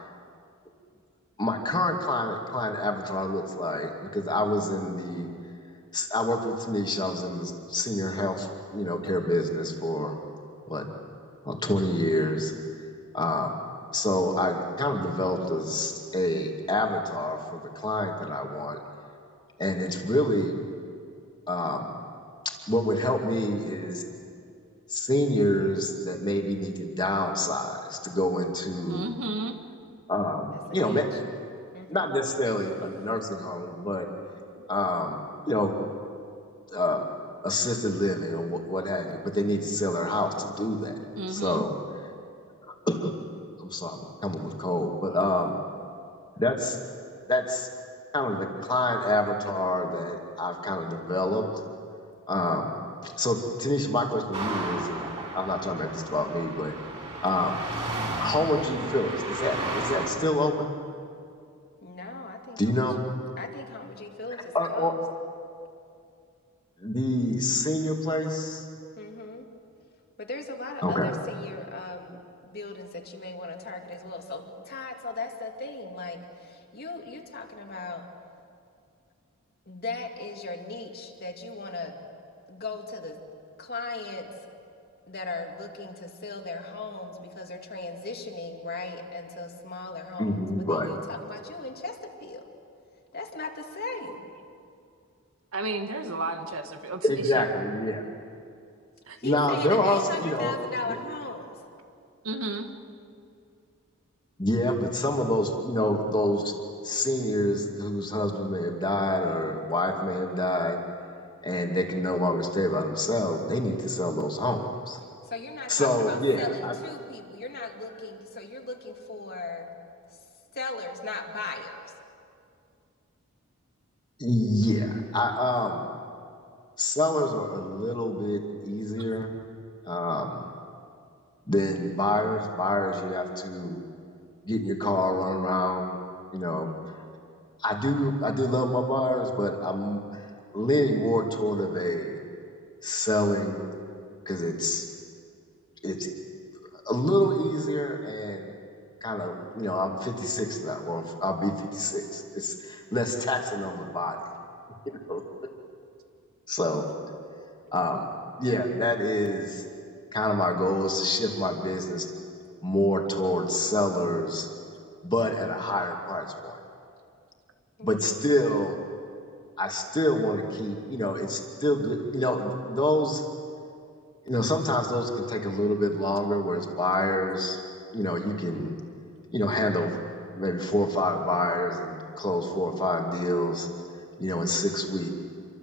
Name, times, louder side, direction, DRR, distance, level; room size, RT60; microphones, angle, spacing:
voice 1, 1.4-5.3 5.9-10.1 10.7-10.9 11.4-12.5 13.1-13.6 13.9-18.8 19.6-20.6 21.5-21.9 22.7-24.0 24.9-29.1 30.1-31.0 31.9-34.1 34.7-35.9 36.7-37.0 37.4-41.0 41.3-41.7 42.6-43.1 43.6-45.6 46.4-46.8 47.3-47.7 48.1-51.4 52.3-52.8 53.0-56.7 57.2-57.6 58.2-60.8 62.6-63.0 64.5-64.9 66.8-68.7 70.8-71.1 90.2-90.9 97.0-98.0 99.2-100.5 100.9-101.0 104.4-106.5 106.8-110.8 111.4-115.0 115.7-116.7 124.2-125.8 126.8-129.3 129.8-130.4 131.5-133.8 134.5-136.0 136.3-136.7 137.6-140.2 140.5-142.2 142.8-143.6 144.3-144.9 145.8-146.1 146.9-148.5 149.0-154.2 154.9-155.2 156.5-156.8 157.7-158.1 158.4-159.6 160.1-162.1 162.6-164.5 165.0-166.6 167.8-168.8 169.6-173.2 174.3-177.6 177.9-178.8 179.3-180.0 180.4-183.7 184.2-185.1, left 1 dB, 20° left, 3 dB, 2.5 m, -27 dB
voice 2, 28.9-29.5 41.2-41.7 95.5-97.4 99.1-99.2 100.2-100.3 102.2-102.7 129.0-129.1, right 2 dB, 75° right, 6 dB, 1.8 m, -33 dB
voice 3, 30.5-31.0 31.7-32.1 61.8-63.1 63.4-65.0 69.0-69.5 70.2-78.1 79.7-82.0 82.5-83.2 83.6-84.3 85.1-92.4 93.1-94.2 99.2-101.6 115.2-119.7 120.5-121.8 167.8-168.1, left 3 dB, 45° left, 3 dB, 2.5 m, -37 dB
sound 1, 54.3-60.1, right 2 dB, 30° right, 5.0 m, -33 dB
27.5 x 24.5 x 7.9 m, 2.4 s
head